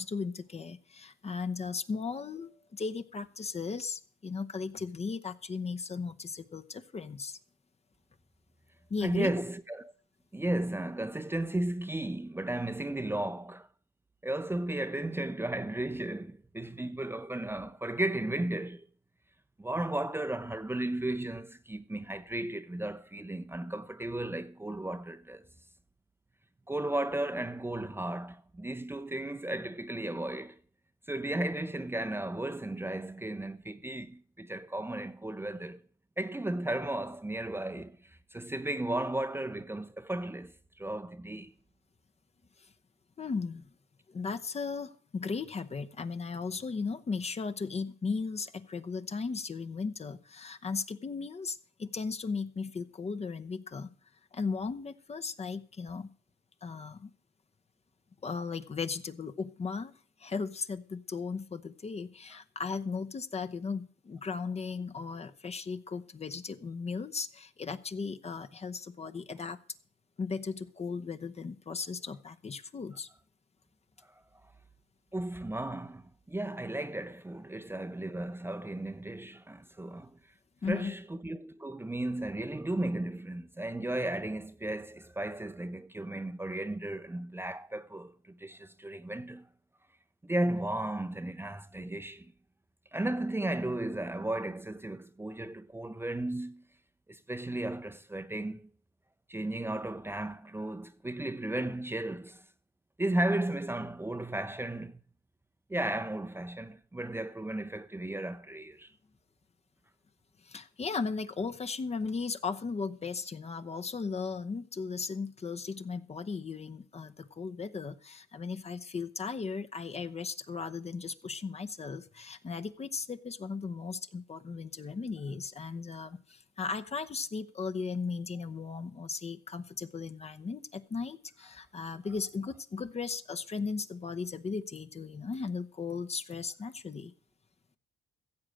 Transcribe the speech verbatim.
to winter care. And uh, small daily practices, you know, collectively, it actually makes a noticeable difference. Do you Uh, agree? yes, yes, uh, consistency is key, but I'm missing the lock. I also pay attention to hydration, which people often uh, forget in winter. Warm water and herbal infusions keep me hydrated without feeling uncomfortable like cold water does. Cold water and cold heart, these two things I typically avoid. So, dehydration can uh, worsen dry skin and fatigue, which are common in cold weather. I keep a thermos nearby, so sipping warm water becomes effortless throughout the day. Hmm. That's a great habit. I mean, I also, you know, make sure to eat meals at regular times during winter. And skipping meals, it tends to make me feel colder and weaker. And warm breakfast, like, you know, uh, like vegetable upma, helps set the tone for the day. I have noticed that, you know, grounding or freshly cooked vegetable meals, it actually uh, helps the body adapt better to cold weather than processed or packaged foods. Ufma. Yeah, I like that food. It's, I believe, a South Indian dish. Uh, so, uh, fresh cooked, cooked meals I really do make a difference. I enjoy adding spice, spices like a cumin, coriander, and black pepper to dishes during winter. They add warmth and enhance digestion. Another thing I do is I avoid excessive exposure to cold winds, especially after sweating. Changing out of damp clothes quickly prevent chills. These habits may sound old fashioned. Yeah, I am old fashioned, but they are proven effective year after year. Yeah, I mean, like old fashioned remedies often work best. You know, I've also learned to listen closely to my body during uh, the cold weather. I mean, if I feel tired, I, I rest rather than just pushing myself. And adequate sleep is one of the most important winter remedies. And um, I I try to sleep earlier and maintain a warm or, say, comfortable environment at night uh, because good, good rest uh, strengthens the body's ability to, you know, handle cold stress naturally.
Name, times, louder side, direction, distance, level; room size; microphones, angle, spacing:
voice 1, 0.0-7.4 8.9-9.3 42.6-42.7 43.2-43.7 44.1-53.9 54.3-56.1 56.6-57.1 58.2-69.6 70.2-73.1 80.6-80.9 110.4-137.1, left 5 dB, 30° left, 0.8 m, -36 dB
voice 2, 9.0-9.9 10.3-13.7 14.2-18.9 19.6-25.4 26.7-30.6 31.1-35.8 36.2-40.5 40.8-41.5 75.1-80.2 80.7-89.5 90.2-92.3 92.9-96.6 97.1-98.7 99.3-102.5 103.0-105.0 105.7-108.9, right 1 dB, 10° right, 0.7 m, -34 dB
15.0 x 7.5 x 6.4 m
cardioid pair, 90°, 20 cm